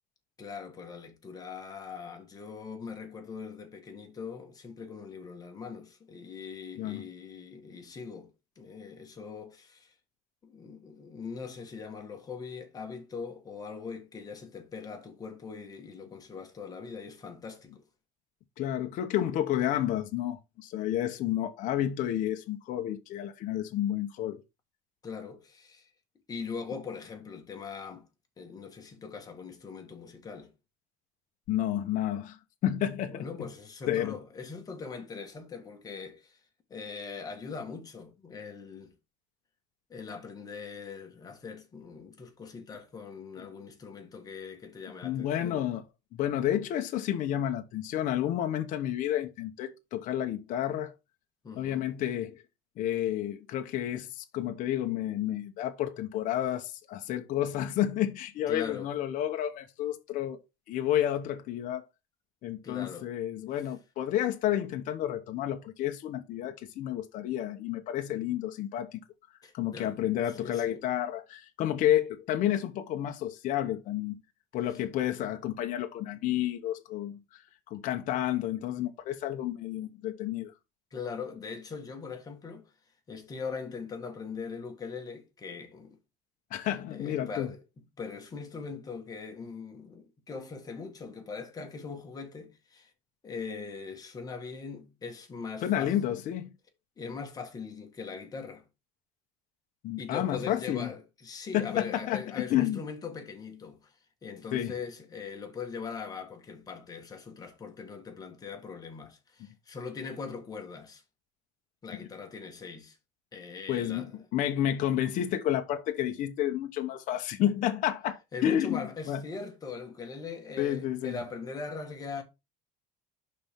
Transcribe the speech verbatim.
Claro, pues la lectura, yo me recuerdo desde pequeñito siempre con un libro en las manos y, Claro. y- y sigo. Eh, eso mm, no sé si llamarlo hobby, hábito o algo que ya se te pega a tu cuerpo y, y lo conservas toda la vida y es fantástico. Claro, creo que un poco de ambas, ¿no? O sea, ya es un ho- hábito y es un hobby, que a la final es un buen hobby. Claro. Y luego, por ejemplo, el tema, eh, no sé si tocas algún instrumento musical. No, nada. Bueno, pues eso es Cero. otro, eso es otro tema interesante porque eh, ayuda mucho el, el aprender a hacer mm, tus cositas con algún instrumento que, que te llame la atención. Bueno, bueno, de hecho eso sí me llama la atención. Algún momento en mi vida intenté tocar la guitarra. Ujú. Obviamente, eh, creo que es, como te digo, me, me da por temporadas hacer cosas y a veces no Claro, lo logro, me frustro y voy a otra actividad. claro. Entonces, bueno, podría estar intentando retomarlo porque es una actividad que sí me gustaría y me parece lindo, simpático, como que Em, aprender a Sí, tocar la sí. guitarra, como que también es un poco más sociable también, por lo que puedes acompañarlo con amigos, con, con cantando, entonces me parece algo medio entretenido. Claro, de hecho yo, por ejemplo, estoy ahora intentando aprender el ukelele, que Eh, Mira pa- tú. pero es un instrumento que, mm, que ofrece mucho, aunque parezca que es un juguete, eh, suena bien, es más Suena lindo, fácil, sí. es más fácil que la guitarra. Y Ah, lo más puedes fácil. llevar, sí, a ver, a- a- es un instrumento pequeñito, Sí, entonces eh, lo puedes llevar a, a cualquier parte, o sea, su transporte no te plantea problemas. Solo tiene cuatro cuerdas, la guitarra tiene seis. Eh, pues la- me, me convenciste con la parte que dijiste, es mucho más fácil. es mucho más, es cierto, el ukelele, Sí, sí, eh, el sí. aprender a rasguear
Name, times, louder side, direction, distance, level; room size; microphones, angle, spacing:
voice 1, 0.4-8.3 8.5-9.9 10.4-17.8 25.0-25.9 26.3-28.1 28.4-30.5 33.1-36.4 36.7-38.9 39.9-45.6 51.4-51.9 58.5-58.9 62.6-63.1 69.4-70.0 70.2-70.8 74.7-74.8 80.9-82.7 83.1-86.0 86.7-92.9 93.2-95.9 97.0-98.6 100.0-103.9 104.2-111.0 111.8-113.0 113.3-114.2 118.3-122.2, left 5 dB, 20° left, 1.6 m, -41 dB
voice 2, 18.6-24.4 31.5-33.5 33.9-34.2 43.4-43.5 45.0-45.8 46.2-50.9 51.6-52.4 52.8-60.4 60.7-61.8 62.4-69.0 69.5-74.2 74.5-77.4 77.7-80.5 86.5-87.5 95.6-96.5 99.8-100.9 101.5-102.8 104.5-104.7 113.7-119.2 120.6-121.2, left 11 dB, 45° left, 0.9 m, -30 dB
11.0 x 4.3 x 3.6 m
cardioid pair, 165°, 19 cm